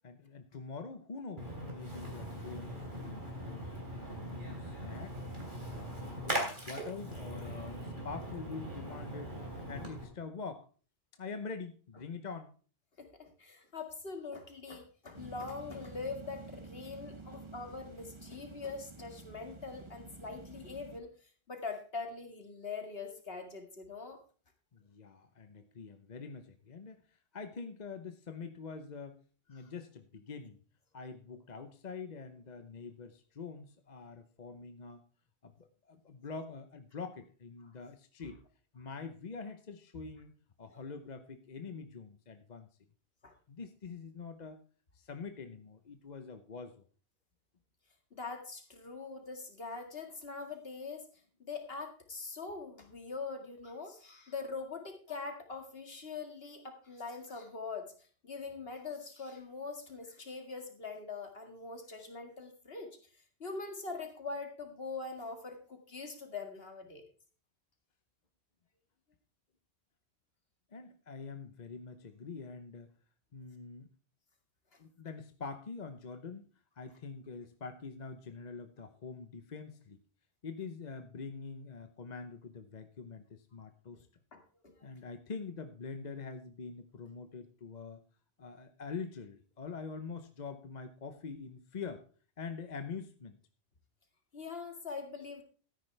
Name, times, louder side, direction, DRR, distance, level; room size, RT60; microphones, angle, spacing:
voice 1, 0.0-3.7 4.2-5.2 5.7-10.7 11.2-12.5 17.3-17.4 24.7-29.2 29.5-30.6 30.9-35.0 35.4-38.4 38.7-42.7 43.5-44.6 44.9-46.8 70.7-72.9 73.3-73.9 74.8-76.5 76.8-80.0 80.4-84.1 84.8-88.0 88.4-92.0 92.4-93.4, left 4 dB, 45° left, 8 dB, 0.9 m, -45 dB
Splash splatter, 1.4-10.0, right 1 dB, 50° right, 3.5 m, -40 dB
voice 2, 13.0-21.1 21.5-24.2 43.2-43.3 48.1-51.0 51.4-57.9 58.2-63.0 63.4-67.0 84.3-84.7 94.3-95.4, left 4 dB, 65° left, 4 dB, 2.2 m, -43 dB
sound 1, 15.1-21.0, right 2 dB, 25° right, 1.1 m, -50 dB
13.5 x 10.0 x 3.3 m, 0.39 s
omnidirectional pair, 1.1 m